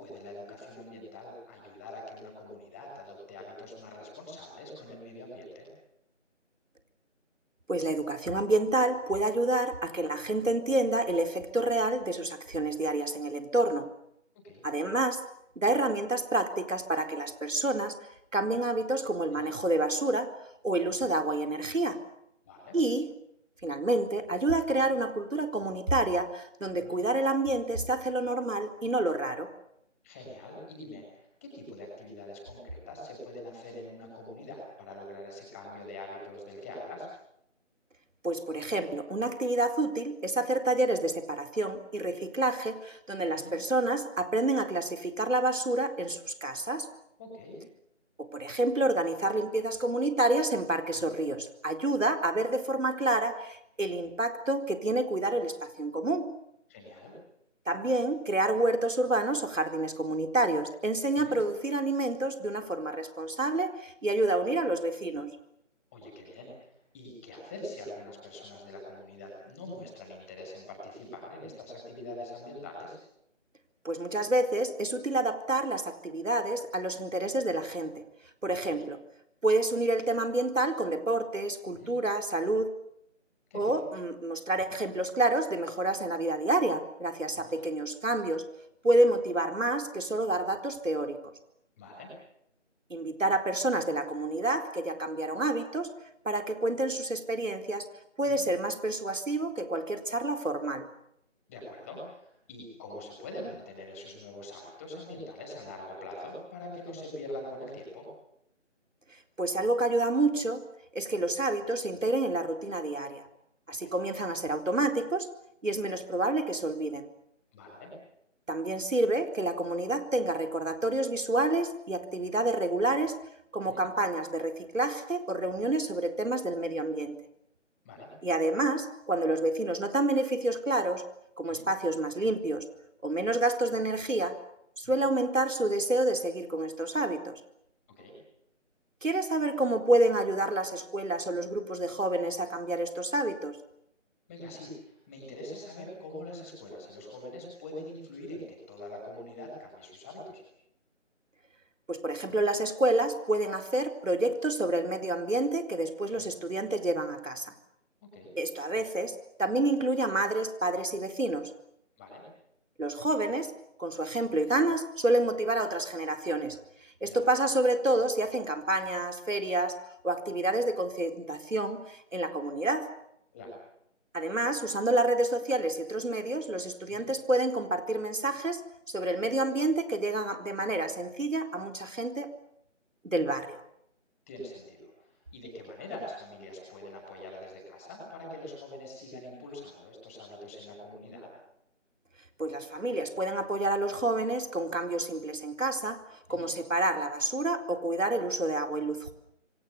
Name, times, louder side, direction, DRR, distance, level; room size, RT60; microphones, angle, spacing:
voice 1, 0.0-5.7 14.4-14.7 19.3-19.5 22.4-22.8 26.8-27.0 30.0-37.1 43.2-43.5 47.2-47.6 50.9-51.1 56.7-57.1 61.1-61.4 65.9-73.0 78.6-78.8 81.7-81.9 83.5-83.8 87.3-87.6 91.8-92.1 98.2-98.5 101.5-108.1 113.8-114.0 117.5-117.9 123.6-123.8 127.8-128.1 131.5-131.7 134.8-135.0 137.9-138.1 144.3-150.4 156.2-156.3 158.1-158.3 162.0-162.2 167.0-167.2 173.3-173.6 176.9-177.0 184.3-191.3 196.3-196.5, left 1 dB, 10° left, 0 dB, 6.2 m, -44 dB
voice 2, 7.7-13.9 14.6-15.2 15.6-18.0 18.3-20.3 20.6-22.0 22.7-23.1 23.6-29.5 38.2-46.9 48.2-56.3 57.7-65.4 73.8-78.0 78.4-79.0 79.4-82.8 83.5-88.4 88.8-91.3 92.9-95.9 96.2-97.9 98.2-100.9 109.4-110.7 110.9-113.3 113.7-115.3 115.6-117.1 118.5-123.2 123.5-127.2 128.2-131.0 131.4-132.6 133.0-134.4 134.8-137.4 139.0-143.6 151.9-157.5 158.4-161.5 162.8-163.5 163.8-166.6 167.0-169.8 170.0-172.9 174.1-178.6 178.9-182.3 183.0-183.6 192.4-196.0 196.3-199.1, right 2 dB, 85° right, 7 dB, 4.3 m, -28 dB
28.5 x 24.5 x 7.0 m, 0.75 s
figure-of-eight pair, 170°, 37 cm